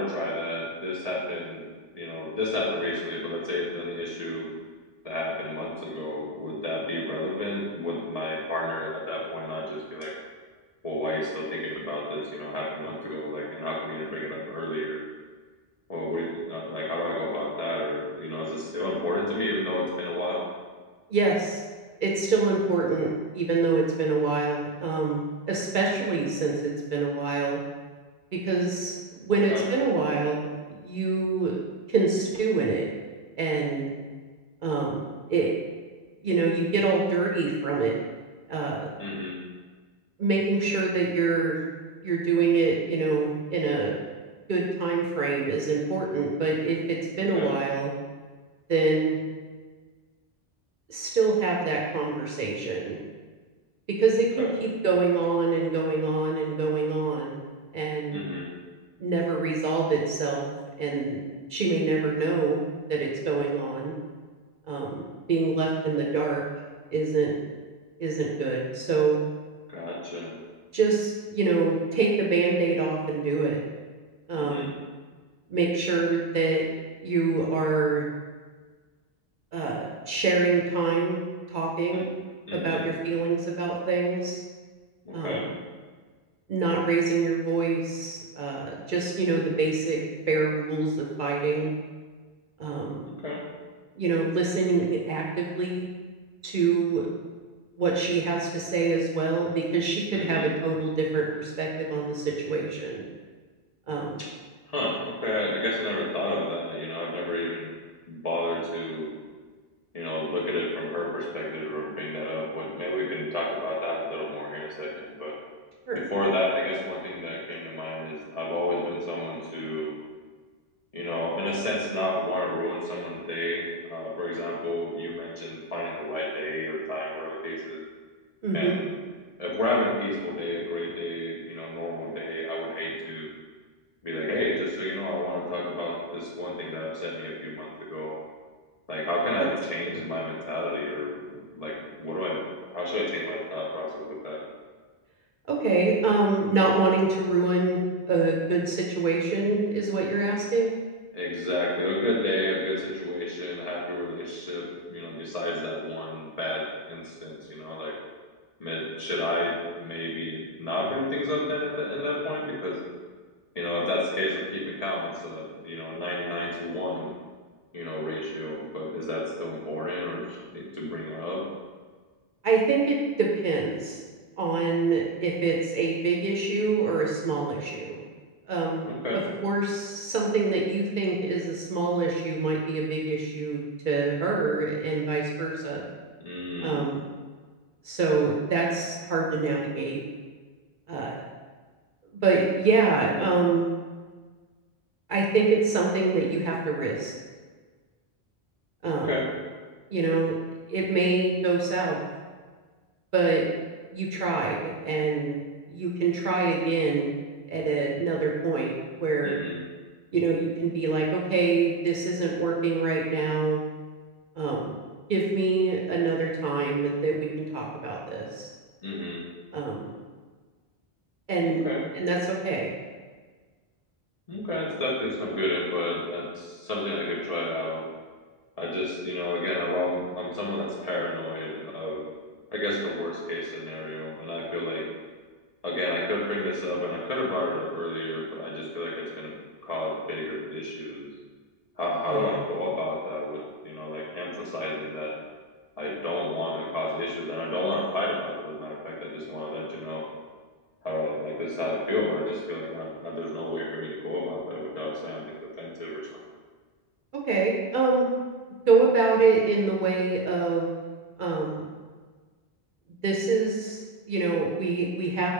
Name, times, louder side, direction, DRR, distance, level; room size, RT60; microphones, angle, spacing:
voice 1, 0.0-1.6 1.9-4.5 5.0-10.1 10.8-15.0 15.9-20.4 29.3-29.7 39.0-39.3 47.2-47.5 54.4-54.5 58.1-58.5 69.7-70.4 74.3-74.7 81.9-82.0 82.5-82.8 85.0-85.4 93.0-93.4 100.1-100.5 104.2-104.3 104.7-107.7 108.1-109.1 109.9-115.3 116.1-119.9 120.9-127.8 128.5-128.9 129.4-133.3 134.0-138.1 138.9-144.4 151.1-157.9 158.6-162.8 163.5-167.1 167.7-171.4 178.8-179.2 186.2-186.9 193.1-193.3 198.9-199.2 209.2-209.6 218.8-219.2 221.4-221.9 224.3-227.8 228.6-232.1 232.5-234.8 235.6-239.4 239.6-241.1 241.8-245.2 245.8-250.1 250.8-256.1, left 1 dB, 40° left, -4 dB, 0.8 m, -31 dB
voice 2, 21.1-21.6 22.0-27.6 28.3-31.6 31.9-32.9 33.4-33.9 34.6-35.0 35.3-35.5 36.2-37.9 38.5-38.9 40.2-41.7 42.0-43.9 44.5-47.9 48.7-49.2 50.9-53.0 54.0-57.4 57.7-58.2 59.0-60.4 60.8-61.2 61.5-62.6 62.9-63.9 64.7-65.0 65.3-66.4 66.9-67.4 68.0-69.2 70.7-73.6 74.3-74.7 75.5-76.6 77.0-78.0 79.5-81.2 81.5-82.1 82.5-84.4 85.1-85.5 86.5-90.0 90.3-91.7 92.6-93.0 94.0-95.9 96.4-97.1 97.8-103.0 103.9-104.2 115.9-116.0 128.4-128.8 139.9-140.0 145.5-150.7 172.4-174.0 174.4-178.0 178.5-183.6 183.8-185.8 186.6-187.0 187.8-190.0 190.9-191.2 192.2-193.7 195.1-197.1 198.8-199.1 199.9-200.4 200.7-202.0 203.1-203.4 203.9-205.4 205.7-207.1 207.5-209.4 210.1-213.6 214.4-214.7 215.1-218.5 219.5-219.9 221.3-221.6 221.9-222.7 242.1-242.3 257.3-258.1 258.7-260.7 261.2-261.7 263.0-265.3, right 4 dB, 55° right, -2 dB, 0.7 m, -25 dB
4.4 x 3.4 x 3.2 m, 1.4 s
omnidirectional pair, 1.1 m